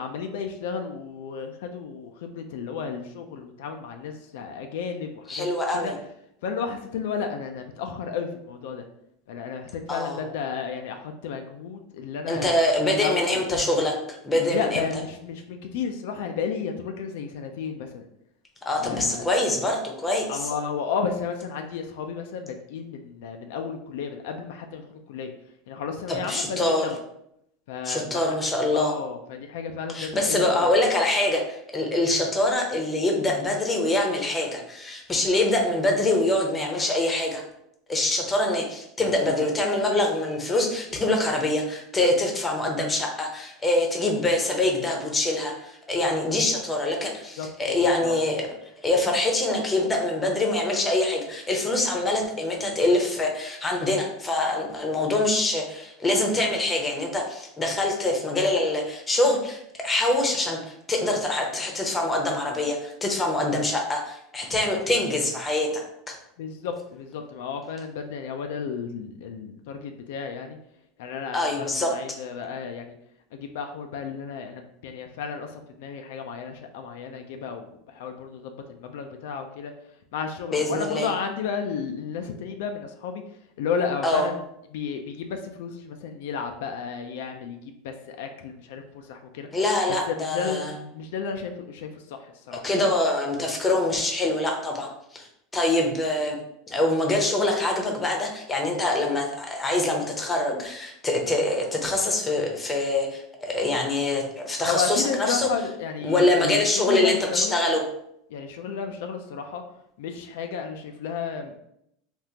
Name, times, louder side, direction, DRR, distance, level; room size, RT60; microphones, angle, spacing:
voice 1, 0.0-5.9 6.4-8.9 9.3-12.5 13.0-13.4 14.5-18.1 18.8-19.3 20.3-25.3 25.7-27.0 27.7-28.4 28.7-30.8 47.4-48.2 66.4-70.6 71.0-73.0 73.3-79.7 80.1-83.2 83.6-84.4 84.7-89.5 90.1-92.8 104.6-107.6 108.3-109.6 110.0-111.6, left 6 dB, 75° left, 5 dB, 0.4 m, -33 dB
voice 2, 5.3-5.9 9.9-10.2 12.3-13.9 14.2-14.9 18.7-20.3 26.1-26.9 27.8-28.9 29.9-37.4 37.9-48.4 48.8-65.7 66.1-66.2 71.3-71.9 80.5-81.1 84.0-84.3 89.5-90.7 92.6-95.3 95.5-96.4 96.7-105.5 106.0-107.8, left 2 dB, 15° left, 1 dB, 0.7 m, -24 dB
3.5 x 2.4 x 2.8 m, 0.75 s
supercardioid pair, 140°, 0 cm